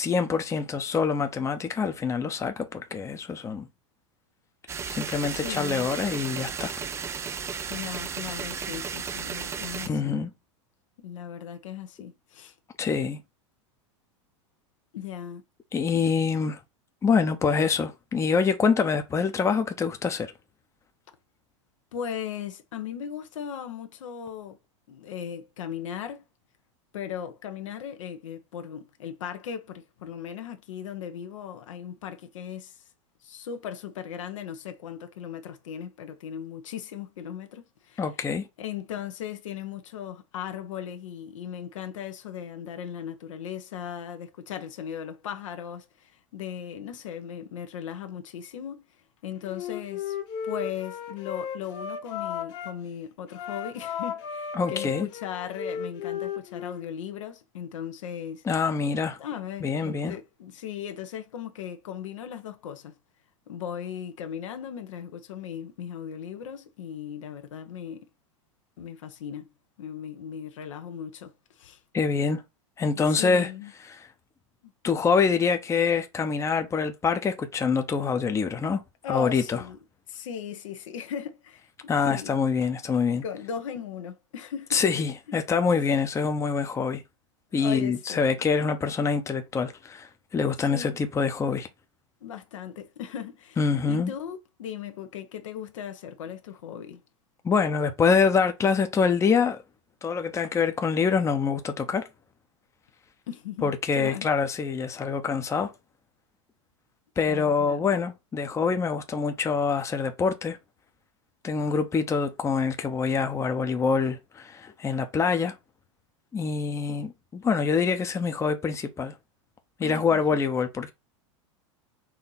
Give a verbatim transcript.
cien por ciento solo matemáticas, al final lo saca, porque eso son simplemente echarle horas y ya está. Uh-huh. La verdad que es así. Sí. Ya. Y bueno, pues eso. Y oye, cuéntame, después del trabajo, ¿qué te gusta hacer? Pues a mí me gusta mucho eh, caminar, pero caminar eh, eh, por el parque, por, por lo menos aquí donde vivo, hay un parque que es súper, súper grande, no sé cuántos kilómetros tiene, pero tiene muchísimos kilómetros. Ok. Entonces tiene muchos árboles y, y me encanta eso de andar en la naturaleza, de escuchar el sonido de los pájaros, de, no sé, me, me relaja muchísimo. Entonces, pues lo, lo uno con mi, con mi otro hobby, que es Ok. escuchar, eh, me encanta escuchar audiolibros. Entonces, Ah, mira. ¿sabes? Bien, bien. Este, sí, entonces como que combino las dos cosas. Voy caminando mientras escucho mi- mis audiolibros y la verdad me, me fascina, me, me- me relajo mucho. Qué bien. Entonces, Sí, tu hobby diría que es caminar por el parque escuchando tus audiolibros, ¿no? oh Favoritos. sí, sí, sí, sí, Ah, está sí, muy bien, está muy bien. con- dos en uno. Sí, está muy bien, eso es un muy buen hobby. Oye, Y se sí, ve que eres una persona intelectual, que le gustan ese sí, tipo de hobby. bastante. ¿Y Ujú. tú? Dime, cu- ¿qué, qué te gusta hacer? ¿Cuál es tu hobby? Bueno, después de dar clases todo el día, todo lo que tenga que ver con libros no me gusta tocar, porque Claro, claro, sí, ya salgo cansado. claro, Pero claro. bueno, de hobby me gusta mucho hacer deporte. Tengo un grupito con el que voy a jugar voleibol en la playa. Y bueno, yo diría que ese es mi hobby principal, ir a Oye, jugar qué, voleibol, porque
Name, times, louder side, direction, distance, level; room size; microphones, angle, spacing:
voice 1, 0.0-3.7 4.8-6.7 9.9-10.3 12.8-13.2 15.7-16.6 17.0-20.3 38.0-38.5 54.5-55.1 58.5-59.2 59.6-60.2 71.9-72.4 72.8-73.5 73.9-74.0 74.8-78.8 79.1-79.6 81.9-83.2 84.7-87.0 87.5-91.7 93.6-94.1 97.4-99.6 100.0-102.1 103.6-105.7 107.2-110.6 111.4-115.5 116.3-119.1 119.8-120.9, left 5 dB, 20° left, 0.7 m, -25 dB
sound 1, 4.7-9.9, right 6 dB, 15° right, 0.4 m, -34 dB
voice 2, 5.3-5.9 7.7-10.2 11.0-12.5 14.9-15.4 21.9-24.6 24.9-26.2 26.9-32.8 33.2-38.0 38.6-48.8 49.2-50.2 50.4-58.4 59.2-62.9 63.5-68.1 68.8-69.5 69.8-71.8 72.9-73.7 79.0-79.8 80.1-81.7 82.1-82.4 83.1-84.8 87.6-88.3 90.6-91.0 92.2-93.6 93.9-97.0 103.3-104.3 107.3-107.8 119.8-120.4, left 9 dB, 75° left, 0.9 m, -37 dB
Wind instrument woodwind instrument, 49.4-52.7 53.3-56.9, left 7 dB, 60° left, 1.5 m, -35 dB
4.4 x 2.8 x 3.9 m
hypercardioid pair, 105°, 16 cm